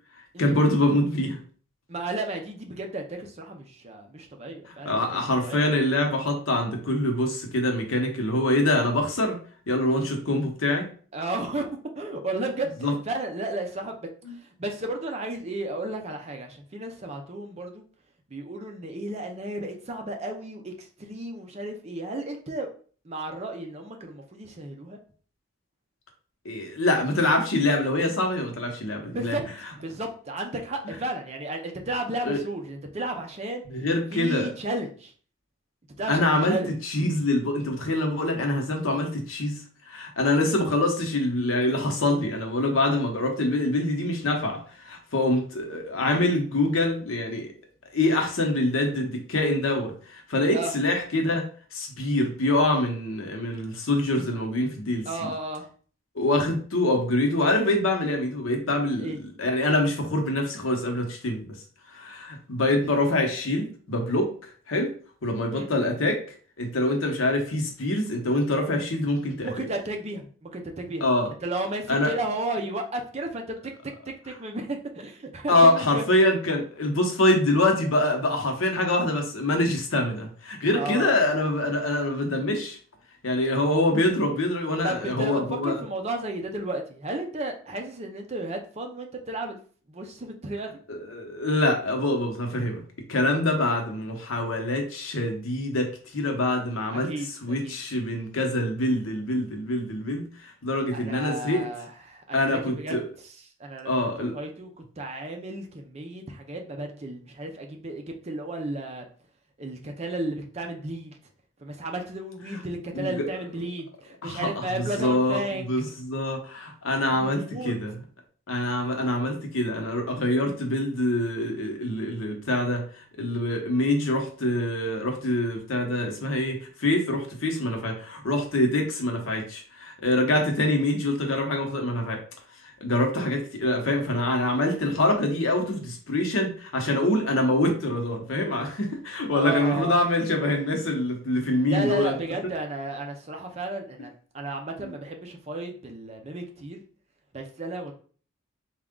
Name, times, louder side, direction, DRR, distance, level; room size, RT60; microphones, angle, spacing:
voice 1, 0.4-1.4 4.8-9.4 9.7-10.8 12.8-12.9 14.2-14.4 26.4-29.4 32.2-32.4 33.7-34.5 36.1-39.6 39.9-47.5 47.9-51.4 51.7-55.3 56.1-61.5 61.9-64.3 64.7-64.9 65.2-66.1 66.6-69.7 71.0-71.3 71.9-72.1 75.5-82.8 83.2-85.7 90.9-92.8 93.1-97.1 97.4-101.7 102.3-103.0 103.8-104.4 112.5-112.6 112.9-113.3 114.2-118.0 118.5-132.2 132.6-142.1 144.8-144.9, left 1 dB, 85° left, 3 dB, 0.9 m, -25 dB
voice 2, 1.9-5.0 5.4-5.8 11.1-11.7 12.0-14.0 14.4-17.8 18.3-22.7 23.0-25.0 29.1-29.4 29.8-33.7 34.1-35.1 36.0-36.7 50.5-50.7 55.1-55.7 59.0-59.2 65.5-65.7 69.4-73.7 74.1-76.0 80.7-81.1 84.8-89.6 89.9-90.7 96.9-97.7 100.9-103.0 103.6-104.0 104.3-104.7 105.0-109.0 109.6-111.2 111.6-115.7 117.1-117.8 139.3-140.0 141.7-146.8 147.3-147.9, right 1 dB, 30° right, 4 dB, 0.5 m, -33 dB
3.6 x 2.3 x 3.6 m, 0.43 s
head